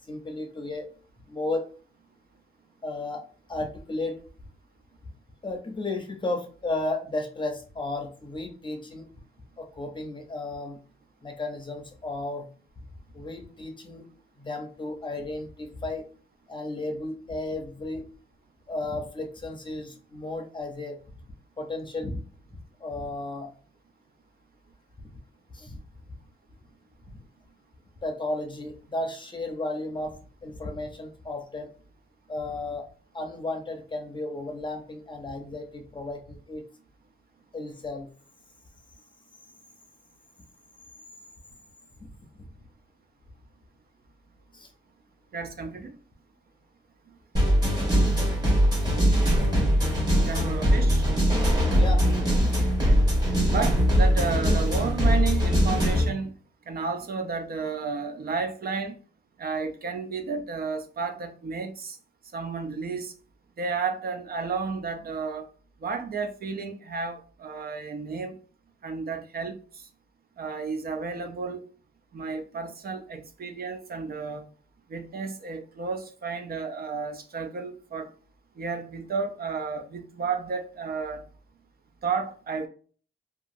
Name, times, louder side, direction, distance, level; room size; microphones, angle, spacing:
voice 1, 0.1-0.9 1.3-1.7 2.8-3.2 3.5-4.2 5.4-9.1 9.6-10.8 11.2-12.5 13.1-14.1 14.4-16.1 16.5-18.0 18.7-21.0 21.6-22.2 22.5-23.5 25.5-25.8 28.0-31.7 32.3-32.8 33.1-36.7 37.5-38.1 42.0-42.1 44.5-44.7 48.5-48.6 49.3-49.4 51.8-52.1, left 2 dB, 25° left, 0.6 m, -34 dB
voice 2, 45.3-46.0 50.0-51.1 52.8-53.1 53.5-56.3 56.7-59.0 59.4-62.0 62.3-63.1 63.6-65.5 65.8-68.4 68.8-69.9 70.4-71.6 72.1-74.5 74.9-78.1 78.6-81.2 82.0-82.7, right 5 dB, 50° right, 0.4 m, -32 dB
sound 1, 47.3-56.1, equal, 20° right, 1.2 m, -21 dB
2.8 x 2.4 x 2.6 m
cardioid pair, 110°, 21 cm